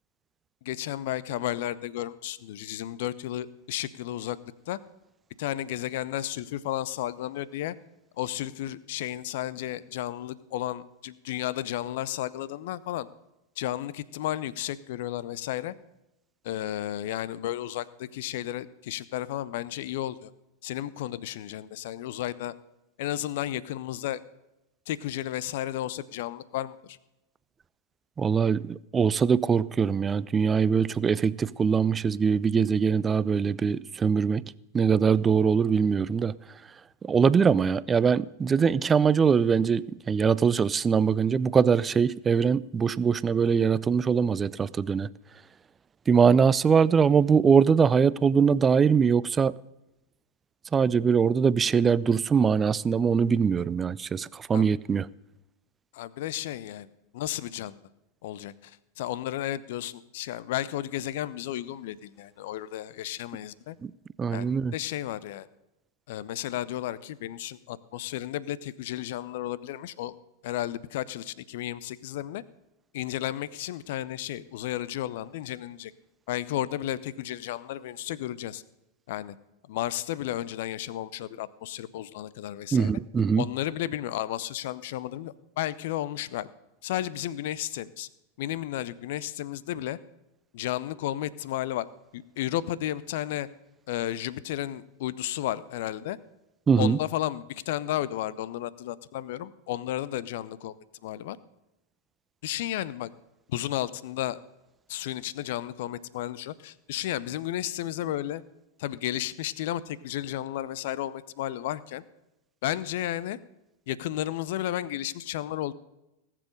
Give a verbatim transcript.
Geçen belki haberlerde görmüşsündür. yüz yirmi dört yılı ışık yılı uzaklıkta bir tane gezegenden sülfür falan salgılanıyor diye o sülfür şeyin sadece canlılık olan c- dünyada canlılar salgıladığından falan canlılık ihtimalini yüksek görüyorlar vesaire. Ee, Yani böyle uzaktaki şeylere, keşiflere falan bence iyi oluyor. Senin bu konuda düşüncen ne? Sence uzayda en azından yakınımızda tek hücreli vesaire de olsa bir canlılık var mıdır? Vallahi olsa da korkuyorum ya. Dünyayı böyle çok efektif kullanmışız gibi bir gezegeni daha böyle bir sömürmek ne kadar doğru olur bilmiyorum da. Olabilir ama ya. Ya ben zaten iki amacı olabilir bence. Yani yaratılış açısından bakınca bu kadar şey evren boşu boşuna böyle yaratılmış olamaz etrafta dönen. Bir manası vardır ama bu orada da hayat olduğuna dair mi yoksa sadece böyle orada da bir şeyler dursun manasında mı onu bilmiyorum ya açıkçası. Kafam Abi, yetmiyor. abi bir de şey yani nasıl bir canlı olacak? Sen onların evet diyorsun şey, belki o gezegen bize uygun bile değil yani orada yaşayamayız bile. Yani Aynen bir öyle. de şey var yani. e, mesela diyorlar ki Venüs'ün atmosferinde bile tek hücreli canlılar olabilirmiş. O herhalde birkaç yıl için iki bin yirmi sekizde mi ne incelenmek için bir tane şey uzay aracı yollandı incelenecek. Belki orada bile tek hücreli canlıları Venüs'te göreceğiz. Yani Mars'ta bile önceden yaşam olmuş olabilir atmosferi bozulana kadar Hı hı, vesaire. hı hı. Onları bile bilmiyor. Atmosfer şu an bir şey olmadığını bilmiyor. Belki de olmuş belki. Sadece bizim güneş sistemimiz. Mini minnacık güneş sistemimizde bile canlılık olma ihtimali var. Eu- Europa diye bir tane e, Jüpiter'in uydusu var herhalde. Hı hı. Onda falan bir iki tane daha uydu vardı. Onların adını hatırlamıyorum. Onlarda da canlılık olma ihtimali var. Düşün yani bak buzun altında suyun içinde canlılık olma ihtimalini düşün. Düşün yani bizim güneş sistemimizde böyle tabii gelişmiş değil ama tek hücreli canlılar vesaire olma ihtimali varken bence yani yakınlarımızda bile ben gelişmiş canlılar olduğunu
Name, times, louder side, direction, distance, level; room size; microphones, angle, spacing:
voice 1, 0.6-4.4 4.7-4.8 5.4-7.8 8.2-13.1 13.6-15.7 16.4-20.3 20.6-22.5 23.0-24.2 24.9-27.0 54.5-54.7 55.9-56.9 57.1-57.8 58.2-63.8 64.3-65.5 66.1-70.2 70.4-72.4 72.9-75.9 76.3-78.6 79.1-79.4 79.7-82.9 83.4-86.5 86.8-88.1 88.4-90.0 90.5-91.9 92.1-93.5 93.9-96.2 96.8-100.7 101.0-101.4 102.4-103.1 103.5-104.4 104.9-108.4 108.8-112.0 112.6-113.4 113.9-115.7, left 13 dB, 50° left, 0.6 m, -33 dB
voice 2, 28.2-36.3 37.0-45.1 46.1-49.6 50.7-55.1 63.8-63.9 64.2-64.7 82.7-83.5 96.7-97.0, right 6 dB, 20° right, 0.4 m, -22 dB
18.5 x 7.5 x 6.6 m
figure-of-eight pair, 90°, 0 cm